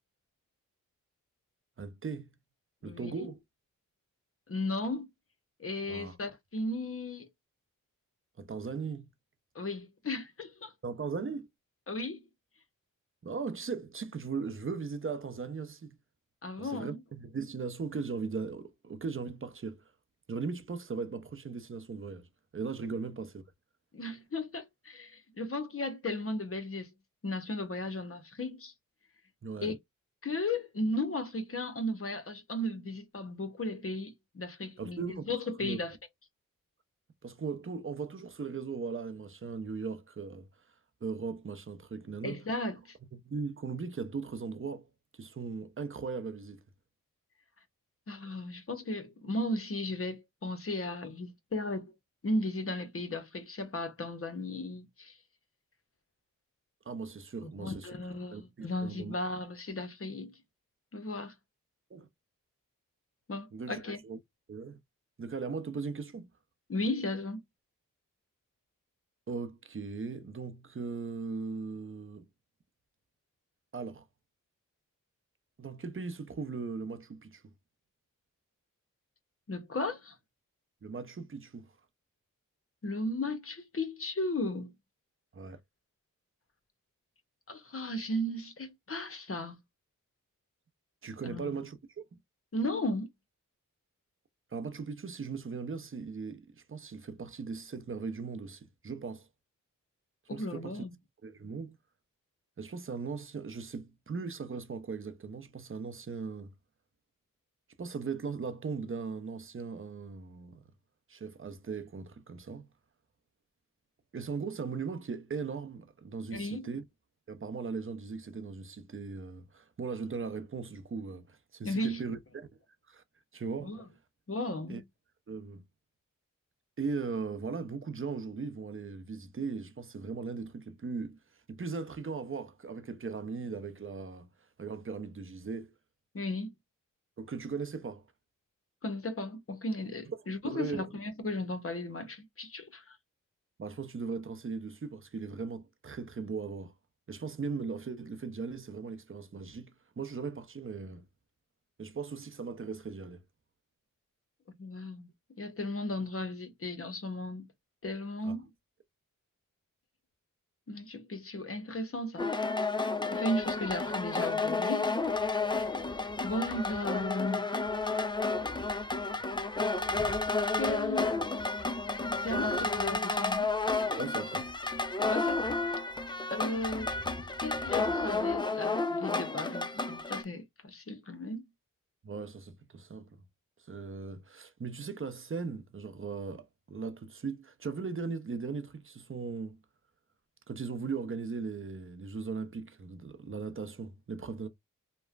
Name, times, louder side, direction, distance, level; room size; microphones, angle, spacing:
voice 1, 1.8-2.3 2.8-3.4 5.9-6.2 8.4-9.1 10.8-11.5 13.2-16.0 16.6-19.8 20.3-22.3 22.5-23.4 29.4-29.7 34.8-35.8 37.2-40.5 41.0-42.4 43.1-44.9 45.1-46.6 56.9-57.9 58.3-59.2 61.9-62.1 63.5-64.2 64.5-64.8 65.2-66.3 69.3-72.3 73.7-74.0 75.6-77.5 80.8-81.7 85.3-85.6 91.0-92.2 94.5-99.3 100.3-100.8 101.2-101.8 102.6-106.5 107.8-110.6 111.1-112.7 114.1-116.8 117.3-122.5 122.9-123.0 123.3-123.8 124.7-124.8 125.3-125.6 126.8-131.2 131.5-134.3 134.6-135.7 137.2-138.0 140.1-140.2 140.4-140.9 143.6-146.7 147.1-151.1 151.8-153.2 158.2-158.3 173.9-174.5 182.0-183.2 183.6-189.6 190.5-194.5, right 5 dB, 40° right, 0.6 m, -38 dB
voice 2, 4.5-5.1 5.6-7.3 9.5-10.7 11.9-12.2 16.4-17.0 23.9-26.9 27.2-28.7 29.6-29.7 30.2-35.9 42.2-43.0 48.1-51.9 52.2-55.2 57.4-60.3 60.9-61.3 63.3-64.0 66.7-67.4 79.5-80.2 82.8-84.7 87.5-89.6 91.2-91.5 92.5-93.1 100.3-100.9 116.3-116.7 121.6-122.0 123.6-123.8 124.3-124.8 136.1-136.5 138.8-143.0 154.6-155.1 155.4-157.5 157.8-158.4 160.7-162.3 162.8-164.9 165.5-165.7 166.2-167.5 170.6-171.2 172.2-173.5 175.1-175.4 176.3-176.9 177.4-181.4, left 1 dB, 40° left, 0.8 m, -35 dB
sound 1, 162.2-180.2, left 3 dB, 15° left, 0.5 m, -31 dB
3.1 x 2.1 x 2.3 m
cardioid pair, 45°, 34 cm